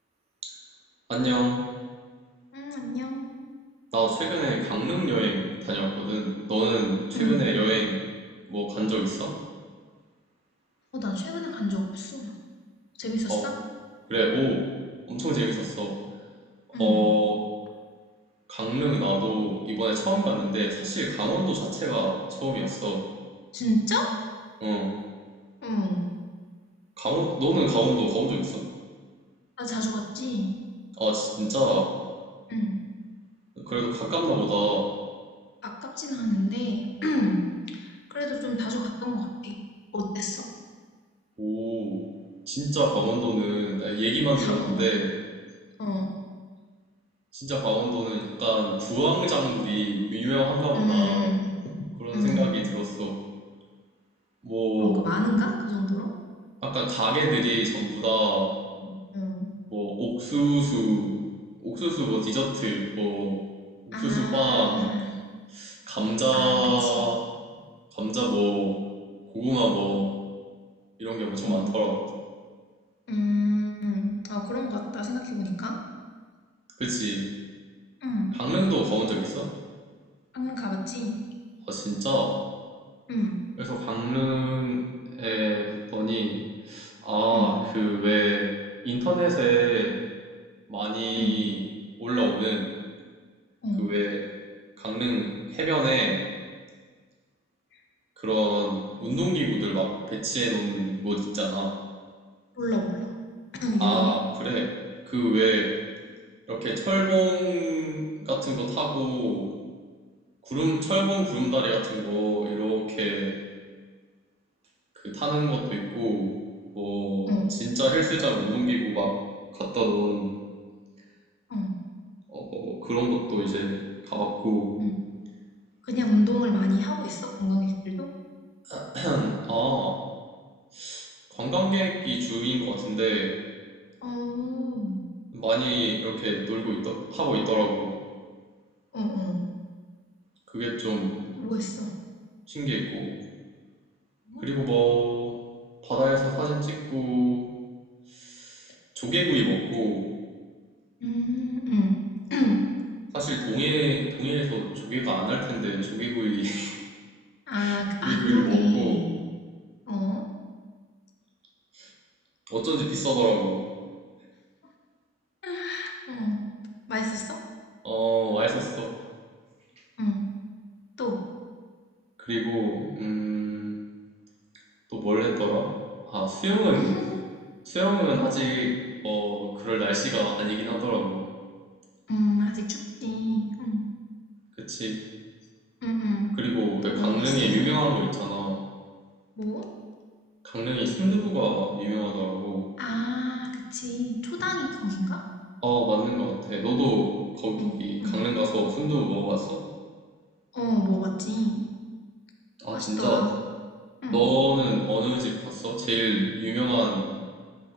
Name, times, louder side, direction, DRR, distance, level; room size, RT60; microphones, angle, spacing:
voice 1, 1.1-1.6 3.9-8.0 8.5-9.4 13.3-13.5 14.1-14.7 15.1-16.0 16.8-17.5 18.5-23.1 24.6-25.0 27.0-28.7 31.0-31.9 33.6-34.9 41.4-42.1 42.5-45.1 47.3-51.3 52.0-53.2 54.4-55.1 56.6-58.6 59.7-61.2 61.6-63.5 63.9-64.9 65.5-67.2 67.9-68.8 69.3-70.2 71.0-72.0 76.8-77.3 78.4-79.5 81.7-82.4 83.6-84.9 85.2-88.6 88.8-90.0 90.7-91.6 92.0-92.7 93.8-94.2 94.8-96.2 98.2-101.8 103.8-104.7 105.1-105.7 106.5-109.5 110.4-113.4 115.0-116.4 116.7-119.2 119.5-120.4 122.3-124.8 128.7-130.0 130.7-133.4 135.3-138.0 140.5-141.3 142.5-143.2 144.4-145.4 145.8-147.5 148.1-148.7 149.0-150.1 153.1-156.8 157.6-157.8 158.0-159.0 161.8-161.9 162.5-163.7 167.8-168.9 172.2-173.7 174.9-175.7 176.1-177.0 177.7-178.8 179.0-181.3 184.6-185.0 186.4-188.6 190.4-192.7 195.6-199.6 202.6-203.3 204.0-207.3, right 1 dB, 30° right, 0 dB, 0.4 m, -26 dB
voice 2, 2.5-3.4 7.1-7.5 10.9-12.3 13.0-13.5 16.7-17.1 23.5-24.1 25.6-26.0 29.6-30.5 32.5-32.8 35.6-37.4 37.7-39.6 39.9-40.5 44.3-44.9 45.8-46.1 50.7-51.5 51.8-51.9 52.1-52.6 54.8-56.1 58.9-59.5 63.9-65.1 66.3-67.1 71.4-71.7 73.1-75.8 78.0-78.4 80.3-81.2 83.1-83.4 87.3-87.6 91.2-91.4 93.6-93.8 99.1-99.2 102.6-103.1 103.6-104.2 117.3-117.6 121.5-121.8 124.8-124.9 125.8-128.1 134.0-135.1 138.9-139.5 141.4-141.9 144.3-144.4 151.0-152.0 152.3-152.7 157.5-159.2 159.9-160.3 165.4-166.4 166.9-167.4 170.0-170.2 171.0-171.2 176.7-177.2 182.1-183.9 185.8-186.4 186.8-187.5 189.4-189.7 192.8-195.2 197.6-198.2 200.5-201.7 202.7-203.4 204.0-204.2, left 1 dB, 55° left, 3 dB, 0.4 m, -28 dB
4.2 x 2.6 x 3.5 m, 1.5 s
head